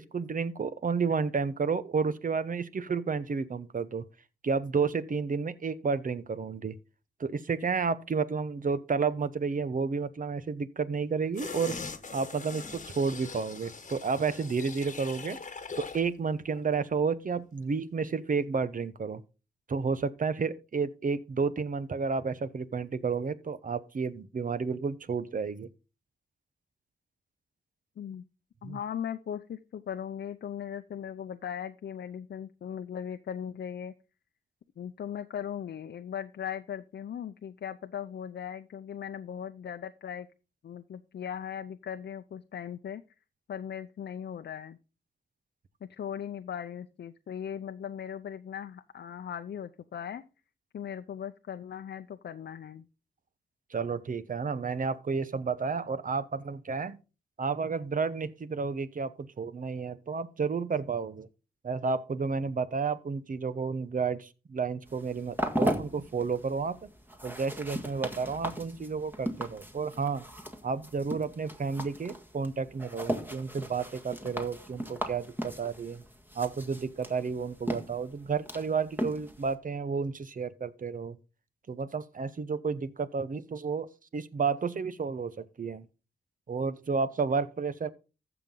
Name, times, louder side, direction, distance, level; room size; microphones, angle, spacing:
voice 1, 0.1-4.0 4.4-6.7 7.2-11.8 12.1-15.4 15.8-19.2 19.7-25.7 28.6-28.8 53.7-57.0 57.4-61.3 61.6-66.9 67.2-70.2 70.6-76.0 76.3-81.2 81.7-85.9 86.5-87.9, right 5 dB, 50° right, 0.9 m, -31 dB
sound 1, 11.4-16.1 16.5-16.6, left 4 dB, 45° left, 1.2 m, -41 dB
voice 2, 28.6-33.9 34.8-40.3 40.6-43.0 43.5-44.8 45.8-50.2 50.7-52.9, left 9 dB, 80° left, 0.6 m, -38 dB
sound 2, 64.9-79.6, equal, 10° right, 1.7 m, -37 dB
14.5 x 6.0 x 3.8 m
cardioid pair, 65°, 17 cm